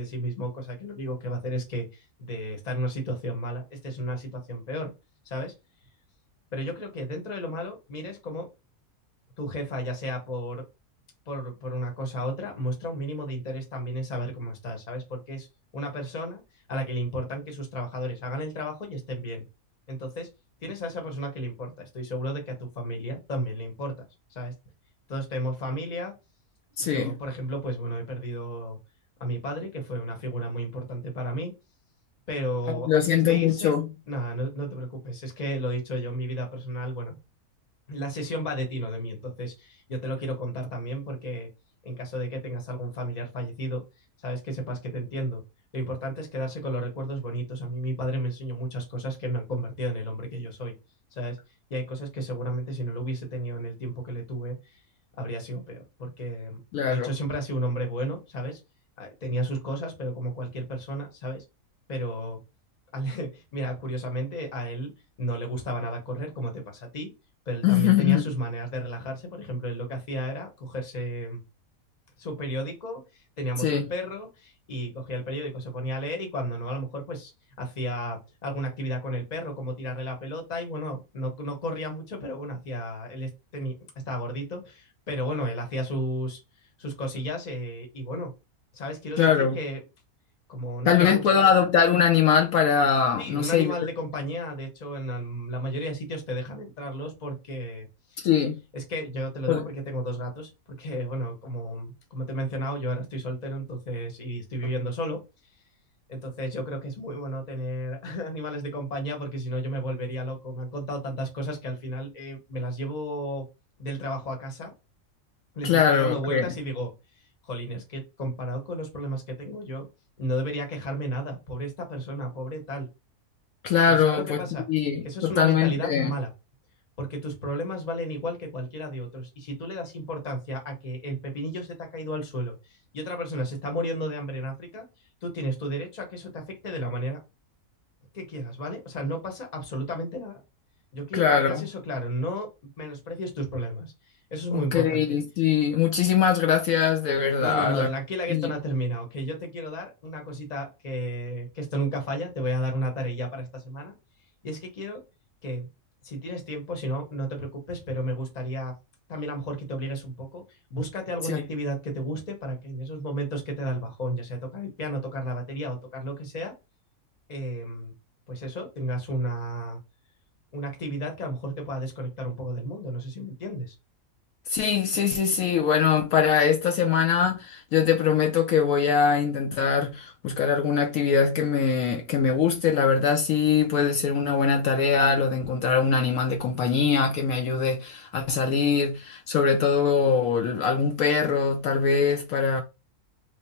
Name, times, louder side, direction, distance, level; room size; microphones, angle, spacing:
voice 1, 0.0-4.9 5.2-5.5 6.5-8.5 9.4-10.6 11.3-15.5 15.7-16.4 16.7-19.4 19.9-20.3 20.6-24.0 24.3-24.5 25.1-26.1 26.8-28.8 29.2-31.5 32.3-33.8 34.1-37.2 37.9-41.5 41.8-43.8 44.2-45.4 45.7-50.7 51.1-51.4 51.7-54.8 55.2-58.6 59.0-61.4 61.9-62.4 62.9-64.9 65.2-67.1 67.5-71.4 72.2-77.3 77.6-83.8 84.1-88.3 88.7-89.8 90.5-91.5 93.2-98.2 98.7-105.2 106.1-113.5 113.8-114.7 115.5-116.9 117.4-119.9 120.2-122.9 123.9-124.7 125.0-126.3 127.0-134.8 135.2-137.2 138.1-140.4 140.9-142.5 142.8-145.2 147.4-153.9 154.4-155.0 155.4-155.7 156.0-158.8 159.1-166.5 167.3-167.9 168.3-169.8 170.5-173.7, equal, 35° left, 0.9 m, -33 dB
voice 2, 26.8-27.1 32.7-33.9 56.7-57.1 67.6-68.2 73.6-73.8 89.2-89.6 90.9-93.7 98.2-98.6 99.5-99.6 115.6-116.5 123.6-124.4 124.7-126.1 141.1-141.6 144.7-147.9 148.3-148.5 161.3-161.4 174.5-192.6, left 7 dB, 75° left, 0.9 m, -22 dB
3.2 x 2.0 x 4.1 m
omnidirectional pair, 1.6 m